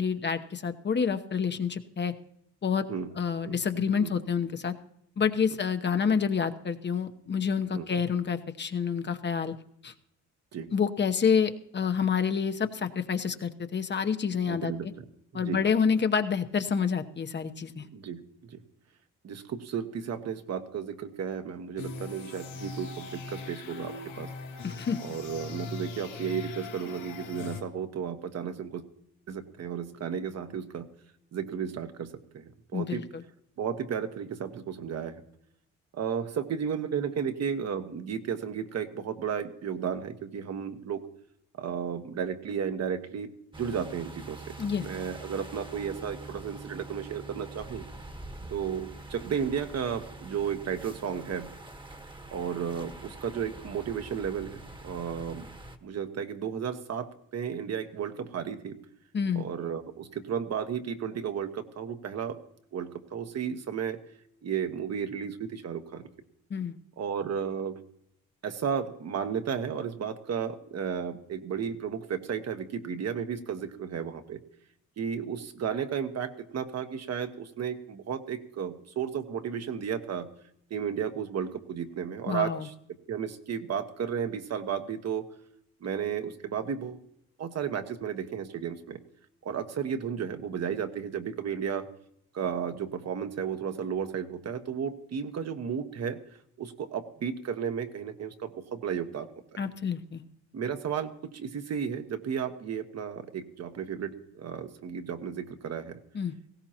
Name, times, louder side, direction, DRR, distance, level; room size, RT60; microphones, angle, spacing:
voice 1, 0.0-2.1 2.6-2.8 3.2-4.7 5.2-9.5 9.8-9.9 10.7-14.9 15.3-17.8 24.6-25.0 32.7-33.2 44.6-44.8 59.1-59.5 66.5-66.7 82.3-82.7 99.6-100.2 106.1-106.3, left 6 dB, 35° left, 8 dB, 1.0 m, -28 dB
voice 2, 3.4-4.1 7.7-7.9 10.5-10.7 14.4-15.1 15.3-15.6 17.9-18.6 19.2-24.3 25.0-28.8 29.3-30.9 31.3-33.0 33.6-35.1 35.9-41.0 41.6-43.3 43.6-44.5 44.8-47.8 48.5-51.5 52.3-55.4 55.8-58.8 59.3-62.4 62.7-64.0 64.4-66.0 67.0-67.8 68.4-74.4 75.0-80.3 80.7-82.7 83.1-85.3 85.8-87.0 87.4-89.0 89.4-91.8 92.3-96.2 96.6-99.6 100.5-106.0, right 7 dB, 60° right, 7 dB, 1.3 m, -33 dB
sound 1, 21.7-27.6, left 4 dB, 85° left, 2.3 m, -40 dB
sound 2, 43.5-55.8, right 2 dB, 15° right, 1.3 m, -45 dB
19.0 x 16.5 x 2.9 m, 0.73 s
cardioid pair, 90°, 30 cm